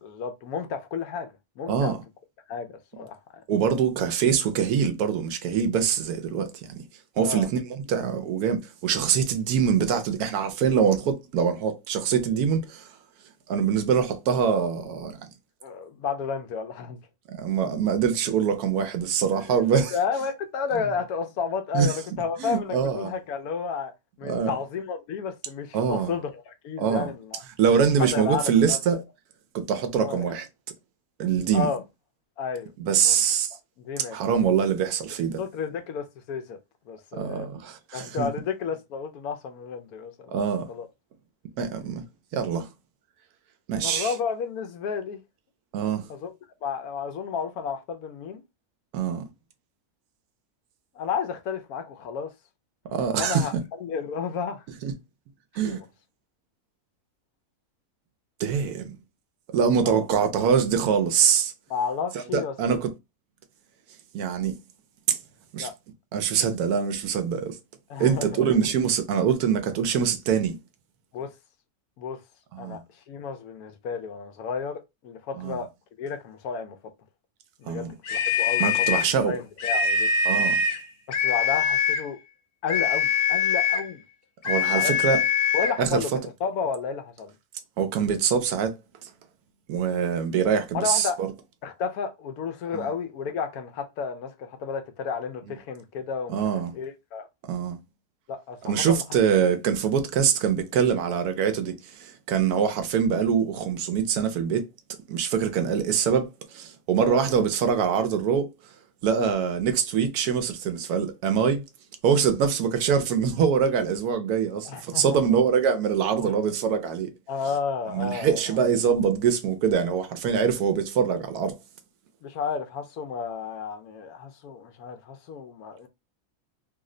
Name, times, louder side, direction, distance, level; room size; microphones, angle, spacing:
voice 1, 0.0-1.9 2.5-3.4 7.2-7.5 15.6-17.0 19.5-23.9 24.2-27.4 28.0-28.8 29.9-30.3 31.2-31.8 32.4-32.7 33.0-33.2 33.8-34.2 35.4-36.6 36.9-37.5 37.9-40.4 40.7-40.9 43.7-45.2 46.1-46.3 46.6-48.4 50.9-52.3 53.2-53.5 53.8-54.6 55.6-55.8 59.8-60.1 61.7-62.5 65.5-65.7 67.9-68.5 71.1-71.3 72.0-72.2 72.6-72.8 73.1-75.7 76.0-76.8 77.6-78.7 79.2-80.1 81.1-82.2 82.6-84.0 84.7-85.2 85.5-87.3 90.7-91.2 91.6-97.3 98.3-99.0 107.0-107.3 114.6-115.4 116.2-116.3 117.3-118.6 122.2-125.9, left 6 dB, 80° left, 1.1 m, -32 dB
voice 2, 1.7-2.0 3.5-6.8 7.2-12.9 13.5-15.3 17.3-19.9 21.7-21.9 22.4-23.1 24.2-24.5 25.7-26.1 26.8-27.1 27.6-29.0 29.5-30.5 31.2-31.7 32.8-33.5 34.1-35.4 37.1-38.3 40.3-40.7 41.6-42.0 42.3-42.7 43.7-44.1 45.7-46.1 48.9-49.3 52.9-53.6 54.8-54.9 55.5-55.8 58.4-59.0 59.5-61.5 62.3-62.9 64.1-64.6 65.1-65.2 65.5-65.7 66.1-67.6 68.0-70.6 72.5-72.8 75.4-75.6 77.7-77.9 78.6-79.3 80.3-80.6 84.4-85.2 85.8-86.0 87.8-88.8 89.0-89.1 89.7-91.3 92.7-92.9 96.3-96.7 97.5-97.8 98.6-104.7 105.1-108.5 109.0-111.6 112.0-117.1 117.9-121.6, right 7 dB, 90° right, 1.1 m, -24 dB
sound 1, 78.1-79.2 79.6-80.8 81.1-82.1 82.7-83.9 84.4-85.8, left 6 dB, 55° left, 0.6 m, -23 dB
3.0 x 2.1 x 3.7 m
omnidirectional pair, 1.6 m